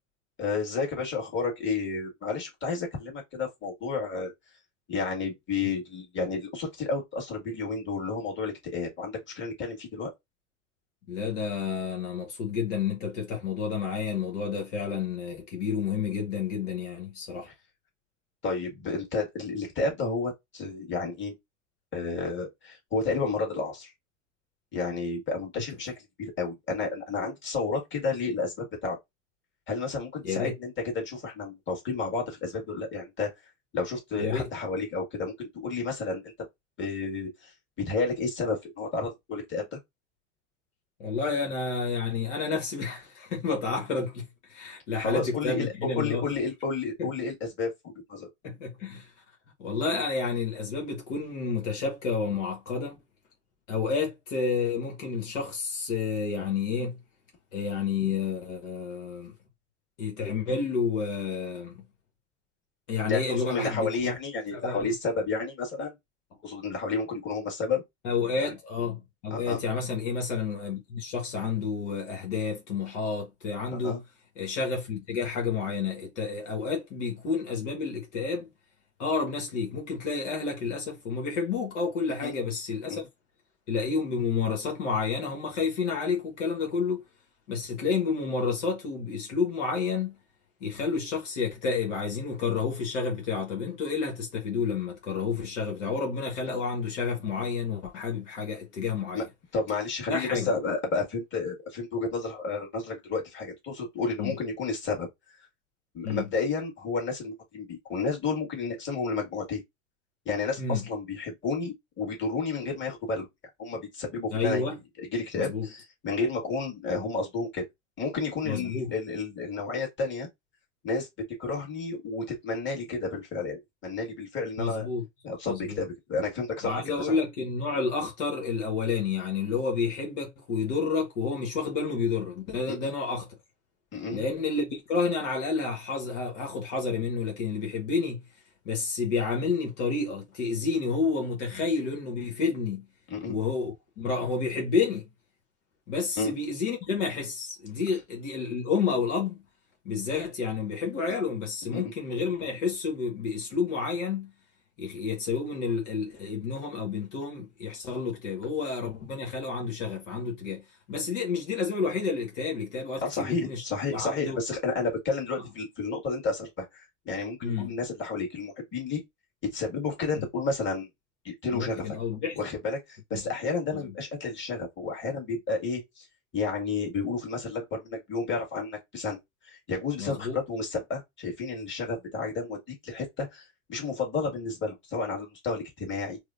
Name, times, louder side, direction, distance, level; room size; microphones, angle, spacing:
voice 1, 0.4-4.3 4.9-10.1 18.4-21.3 21.9-23.9 24.7-25.9 26.2-29.0 29.7-33.3 33.7-36.3 36.8-37.5 37.9-39.8 45.0-48.3 63.0-65.9 66.4-67.8 69.3-69.6 73.8-74.0 82.2-82.3 82.9-83.0 99.1-99.2 99.5-105.1 105.9-109.6 110.3-113.3 113.6-114.7 115.0-117.6 118.0-120.3 120.8-121.1 121.4-124.9 125.2-127.2 132.7-132.9 133.9-134.2 143.1-143.4 146.2-146.3 151.7-151.8 163.0-169.0 169.5-170.9 171.2-172.0 172.4-176.1 176.3-179.2 179.4-183.4 183.7-186.2, left 4 dB, 30° left, 1.9 m, -31 dB
voice 2, 11.1-17.5 30.2-30.6 34.2-34.5 41.0-44.2 44.5-46.2 47.0-47.1 48.4-49.1 49.6-53.0 53.7-57.0 57.5-59.3 60.0-61.8 62.9-64.1 64.5-64.9 68.0-74.0 74.4-78.5 79.0-83.0 83.7-87.0 87.5-90.2 90.6-99.2 100.1-100.5 104.2-104.3 106.0-106.2 110.6-110.9 114.3-114.8 115.3-115.7 118.4-118.9 124.6-125.1 125.4-125.8 126.6-133.3 134.1-138.2 138.6-142.9 143.3-145.0 145.9-149.4 149.8-154.3 154.8-163.6 163.9-164.4 167.4-167.8 170.2-170.3 171.5-172.4 173.1-173.3 173.7-173.9 180.0-180.4, left 5 dB, 75° left, 1.3 m, -30 dB
4.7 x 2.2 x 2.5 m
hypercardioid pair, 95°, 37 cm